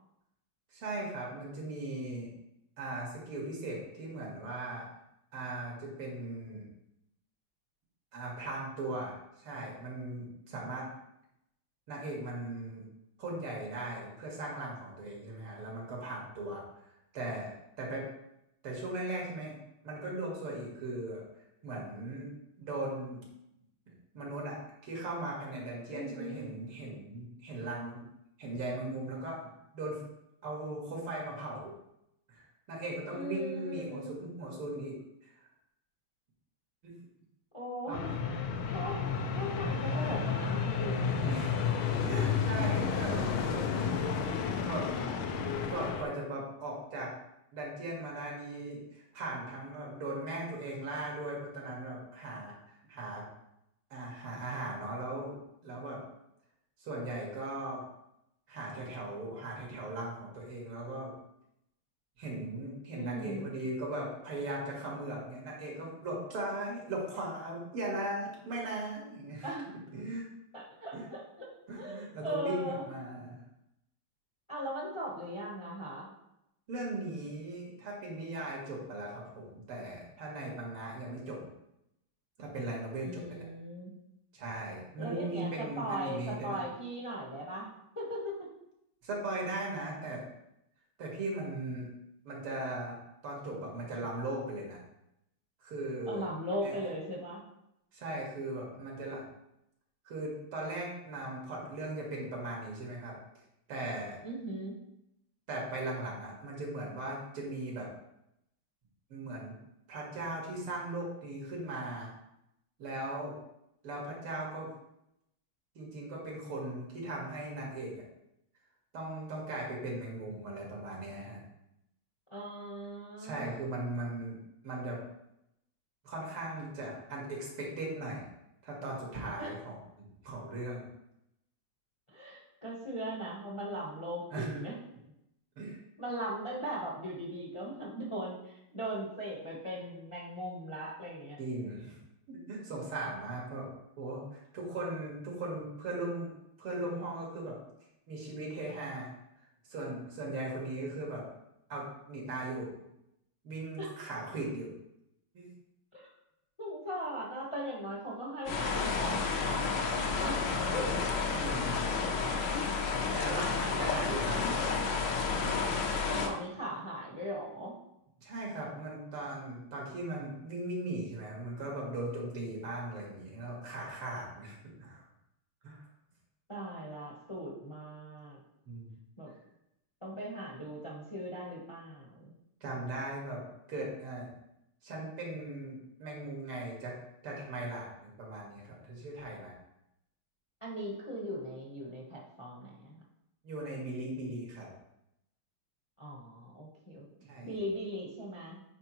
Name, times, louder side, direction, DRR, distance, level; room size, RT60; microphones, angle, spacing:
voice 1, 0.7-2.3 2.8-4.9 5.3-6.6 8.1-9.2 9.4-10.9 11.9-12.9 13.2-16.6 17.1-17.5 17.8-18.1 18.6-19.6 19.8-21.2 21.6-22.3 22.6-23.2 24.1-28.1 28.4-29.5 29.7-30.1 30.4-31.7 32.3-32.4 32.7-35.0 35.2-35.3 36.8-37.0 37.9-38.0 41.2-44.0 44.6-44.9 45.7-47.1 47.5-52.5 52.9-53.2 53.9-55.4 55.6-56.0 56.8-57.8 58.5-61.1 62.2-69.5 69.9-70.3 70.9-71.0 71.7-73.4 76.7-81.5 82.4-83.4 84.3-86.6 89.0-90.2 91.0-91.9 92.3-93.0 93.2-94.8 95.6-96.2 96.6-96.8 97.9-99.2 100.1-103.1 103.7-104.2 105.5-107.9 109.1-109.6 109.9-112.1 112.8-113.4 113.8-114.7 115.8-117.9 118.9-121.4 123.2-124.4 124.6-125.0 126.0-128.3 128.6-130.8 134.3-134.6 135.6-135.8 141.4-142.0 142.3-143.7 144.0-146.3 146.6-147.6 148.1-149.1 149.7-151.3 151.7-152.7 153.4-154.7 155.3-155.5 160.5-161.0 161.3-161.8 162.2-162.6 162.9-164.9 165.4-165.5 168.2-175.0 175.6-175.8 178.7-179.0 182.6-183.4 183.7-184.3 184.8-187.0 187.2-189.5 193.4-194.7 197.2-197.5, right 2 dB, 80° right, -3 dB, 2.7 m, -38 dB
voice 2, 25.9-26.4 33.1-34.1 37.5-38.4 38.7-39.0 39.3-41.1 62.9-63.5 69.4-69.7 70.5-71.2 71.8-72.8 74.5-76.1 83.0-83.9 85.0-87.7 88.0-88.5 96.1-97.4 104.2-104.8 122.3-123.6 129.4-129.5 132.1-134.8 136.0-141.4 153.8-153.9 155.9-156.0 156.6-159.2 159.4-160.9 163.3-164.3 166.1-167.7 176.5-178.4 179.2-179.3 180.0-182.3 190.6-193.0 196.0-197.1 197.4-198.6, equal, 20° left, -3 dB, 0.8 m, -39 dB
sound 1, 37.9-46.0, left 6 dB, 80° left, 1.5 m, -31 dB
sound 2, 158.4-166.3, left 5 dB, 65° left, 1.3 m, -31 dB
9.0 x 4.8 x 3.1 m, 0.83 s
omnidirectional pair, 2.4 m